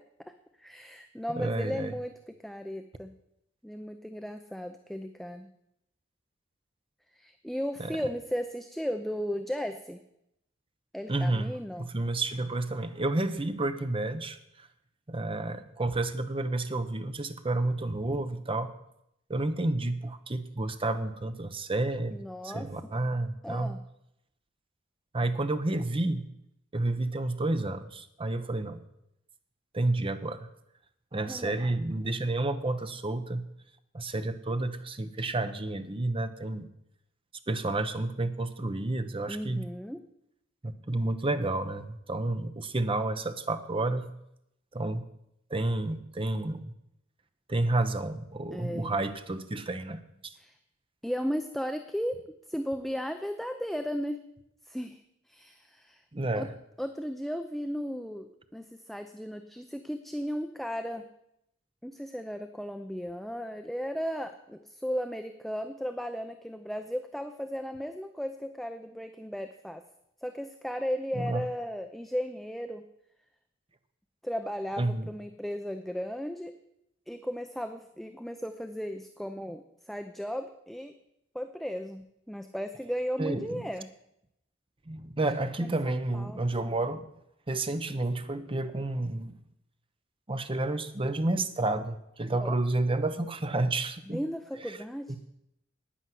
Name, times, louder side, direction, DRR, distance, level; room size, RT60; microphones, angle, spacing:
voice 1, 0.6-3.1 3.6-5.5 7.1-10.0 10.9-11.9 22.1-22.7 23.4-23.8 31.3-31.6 39.3-40.0 48.5-49.0 50.4-50.6 51.0-52.2 52.5-54.2 54.7-55.0 55.3-56.0 56.3-56.5 56.8-61.1 61.8-69.8 70.2-72.8 74.2-76.5 77.1-80.9 81.3-83.9 85.6-86.4 92.4-92.6 94.1-95.2, equal, ahead, 7 dB, 0.5 m, -35 dB
voice 2, 1.4-1.9 7.8-8.0 11.1-14.4 15.1-18.7 19.3-23.7 25.1-26.2 26.7-28.8 29.7-30.5 31.1-33.4 33.9-36.7 37.5-39.6 40.6-44.1 44.7-45.0 45.5-46.7 47.5-50.0 56.1-56.5 71.2-71.4 74.8-75.1 83.2-83.6 84.9-87.1 87.5-89.3 90.3-94.2 95.1-95.2, right 2 dB, 25° right, 10 dB, 0.9 m, -30 dB
10.0 x 9.5 x 7.8 m, 0.81 s
head